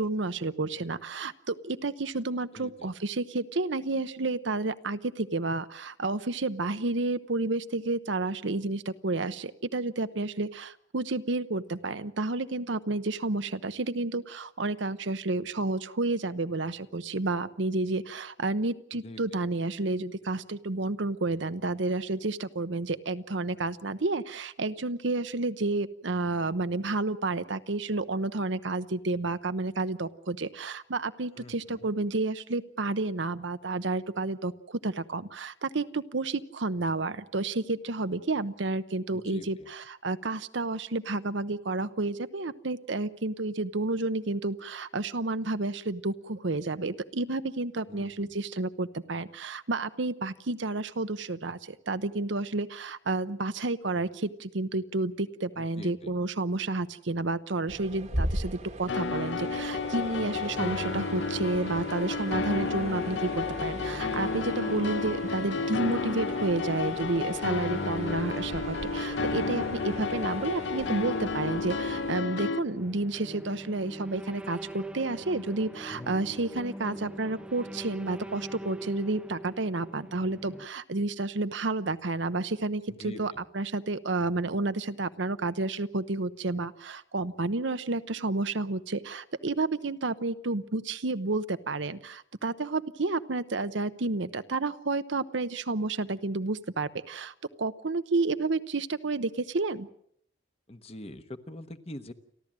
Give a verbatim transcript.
জন্য আসলে করছে না। তো এটা কি শুধুমাত্র জি, জি। অফিসের ক্ষেত্রে নাকি আসলে তাদের আগে থেকে বা আ অফিসের বাহিরের পরিবেশ থেকে তারা আসলে এই জিনিসটা করে আসে? এটা যদি আপনি আসলে খুঁজে বের করতে পারেন তাহলে কিন্তু আপনার যে সমস্যাটা সেটা কিন্তু অনেকাংশে আসলে সহজ হয়ে যাবে বলে আশা করছি। বা আপনি যে, যে আ জি, নেতৃত্ব জি। দানে আসলে যদি কাজটা একটু বন্টন করে দেন, তাদের আসলে চেষ্টা করবেন যে এক ধরনের কাজ না দিয়ে একজনকে আসলে যে আ মানে ভালো পারে তাকে আসলে অন্য ধরনের কাজ দিতে বা কা মানে কাজে দক্ষ যে বা আপনি একটু হুম, চেষ্টা হুম। করবেন যে আসলে পারে না বা তার যার একটু কাজের দক্ষতাটা কম, তাকে একটু প্রশিক্ষণ দেওয়ার। তো সেক্ষেত্রে হবে কি আপনার কিন্তু জি, এই যে জি। আ কাজটাও আসলে ভাগাভাগি করা হয়ে যাবে। আপনি ত্যা কিন্তু এই যে দোনোজনই কিন্তু আ সমানভাবে আসলে দক্ষ হয়ে যাবে। তো এভাবে কিন্তু আপনি হুম, আসলে হুম। চেষ্টাটা করতে পারেন। বা আপনি বাকি যারা সদস্যরা আছে তাদের কিন্তু আসলে আ বাছাই করার ক্ষেত্রে কিন্তু একটু দেখতে পারেন জি, যে জি। কোনো সমস্যা আছে কিনা বা সরাসরি যদি তাদের সাথে একটু কথা বলেন যে কি নিয়ে আসলে সমস্যাটা হচ্ছে বা তাদের সমাধানের জন্য আপনি কি করতে পারেন। আর আপনি যেটা বললেন যে তাদের ডিমোটিভেট হয়ে যায় যদি সেলারি কম না আসার পথে। তো এটাই আপনি এভাবে না বলে আপনি কিন্তু বলতে পারেন যে, আম "দেখুন দিন শেষে তো আসলে সবাই এখানে কাজ করতেই আসে। যদি আ সেইখানে কাজ আপনারা করছেন বা এত কষ্ট করছেন যদি টাকাটাই না পান তাহলে তো জিনিসটা আসলে ভালো দেখায় না। বা সেখানে ক্ষেত্রে জি, তো জি। আপনার সাথে আ মানে ওনাদের সাথে আপনারও কাজের আসলে ক্ষতি হচ্ছে বা কোম্পানিরও আসলে একটা সমস্যা হচ্ছে।" তো এভাবে কিন্তু আপনি একটু বুঝিয়ে বলতে পারেন। তো তাতে হবে কি আপনার যা যারা টিমমেটরা তারা হয়তো আপনার এই যে সমস্যাটা কিন্তু বুঝতে পারবে। তো কখনো কি এভাবে চেষ্টা করে দেখেছিলেন? জি, সত্যি বলতে কি যে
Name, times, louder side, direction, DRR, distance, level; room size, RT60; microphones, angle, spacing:
voice 1, 0.0-99.9, right 2 dB, 70° right, 12 dB, 0.9 m, -31 dB
voice 2, 2.5-2.9 18.9-19.2 31.3-31.9 39.1-39.7 47.9-48.3 55.6-56.2 60.2-60.6 75.9-76.4 82.9-83.4 100.7-102.1, left 1 dB, 30° left, 9 dB, 1.1 m, -44 dB
sound 1, 57.7-72.2, right 1 dB, 35° right, 1.4 m, -39 dB
sound 2, 58.9-72.6, left 4 dB, 70° left, 0.8 m, -32 dB
sound 3, 63.5-80.7, right 1 dB, 5° right, 0.7 m, -44 dB
30.0 x 12.5 x 7.5 m, 0.69 s
head